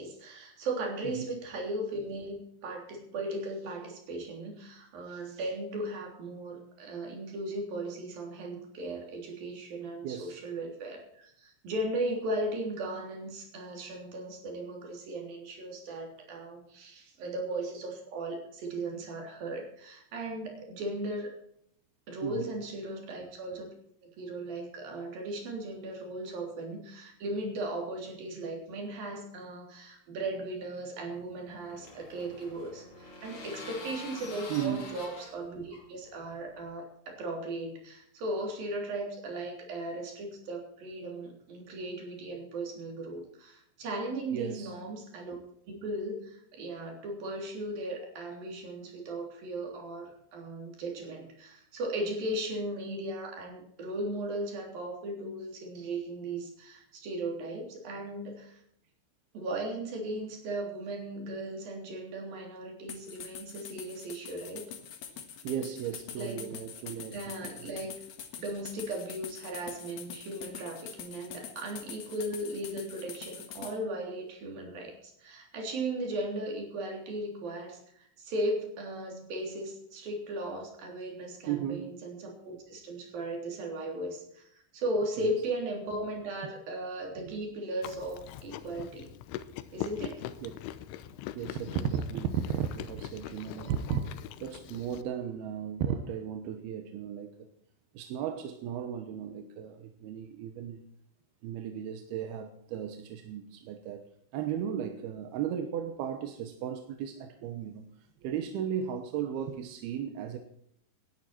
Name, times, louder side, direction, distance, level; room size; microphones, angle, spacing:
voice 1, 0.0-21.3 22.1-23.7 24.2-45.4 45.7-58.6 59.3-64.7 66.2-66.4 67.1-67.9 68.4-77.8 78.2-89.1 89.7-90.2, right 1 dB, 50° right, 5.0 m, -37 dB
voice 2, 1.1-1.4 10.0-10.4 22.2-22.6 34.5-35.0 44.3-44.7 65.4-67.7 81.5-81.9 85.2-85.3 87.2-87.4 90.4-90.5 91.3-94.0 94.4-97.4 97.9-100.8 101.4-104.0 104.3-107.9 108.2-110.4, right 9 dB, 70° right, 2.6 m, -35 dB
sound 1, 31.2-36.7, left 3 dB, 35° left, 2.8 m, -46 dB
sound 2, 62.9-73.8, left 8 dB, 60° left, 2.0 m, -45 dB
Chewing mastication, 87.8-95.0, left 12 dB, 85° left, 3.3 m, -42 dB
18.5 x 11.0 x 4.4 m
omnidirectional pair, 5.3 m